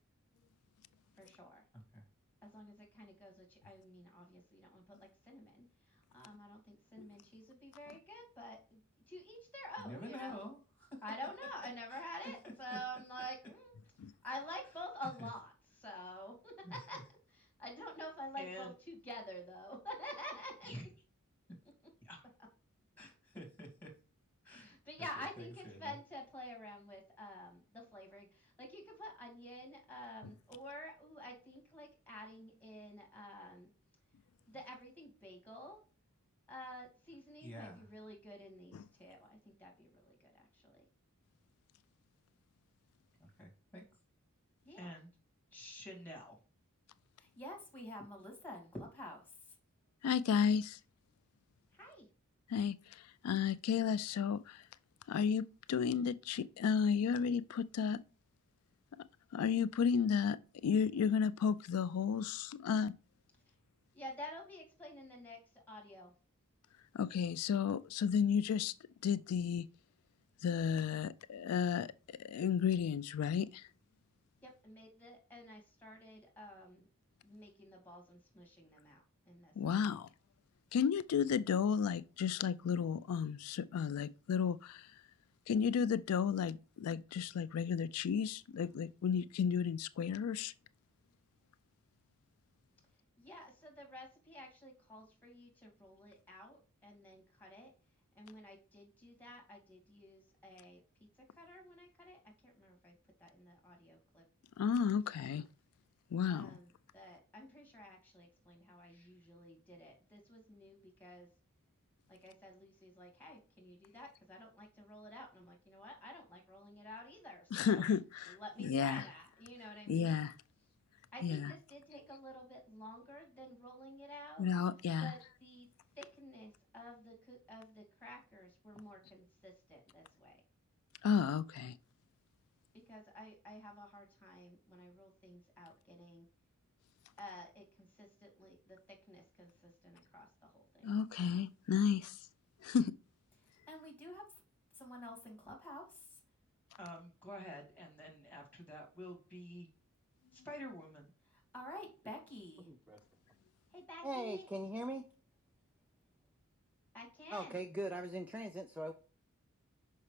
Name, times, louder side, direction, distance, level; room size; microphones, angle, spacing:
voice 1, 1.2-2.0 2.4-5.6 5.9-8.8 9.1-13.7 14.2-20.9 22.0-22.3 23.0-23.9 24.4-33.7 34.5-35.8 36.5-40.8 43.4-43.8 44.6-45.1 45.5-46.4 47.2-49.2 51.7-52.1 63.9-65.4 65.7-66.1 74.4-76.9 77.2-79.8 93.2-97.7 98.2-100.8 101.4-102.9 103.2-104.2 105.2-105.4 106.3-111.3 112.1-117.8 118.3-120.2 121.1-124.4 125.0-125.7 126.0-130.4 132.9-136.3 137.2-138.8 139.1-140.3 140.5-140.9 143.7-144.2 144.8-146.1 146.8-149.7 150.3-151.1 151.5-152.7 153.7-154.5 156.9-157.6, left 1 dB, 10° left, 2.2 m, -50 dB
voice 2, 50.0-50.8 52.5-54.6 55.1-58.0 59.3-60.4 60.6-62.9 66.9-68.7 69.0-69.7 70.4-71.9 72.2-73.7 79.6-80.1 80.7-84.9 85.5-90.5 104.6-105.5 106.1-106.6 117.5-119.0 119.9-120.3 121.2-121.5 124.4-125.1 131.0-131.7 140.8-142.2 142.6-142.9, left 7 dB, 80° left, 0.3 m, -33 dB
voice 3, 152.6-153.0 154.0-155.0 157.3-158.9, right 1 dB, 5° right, 0.4 m, -41 dB
5.8 x 5.4 x 3.2 m
head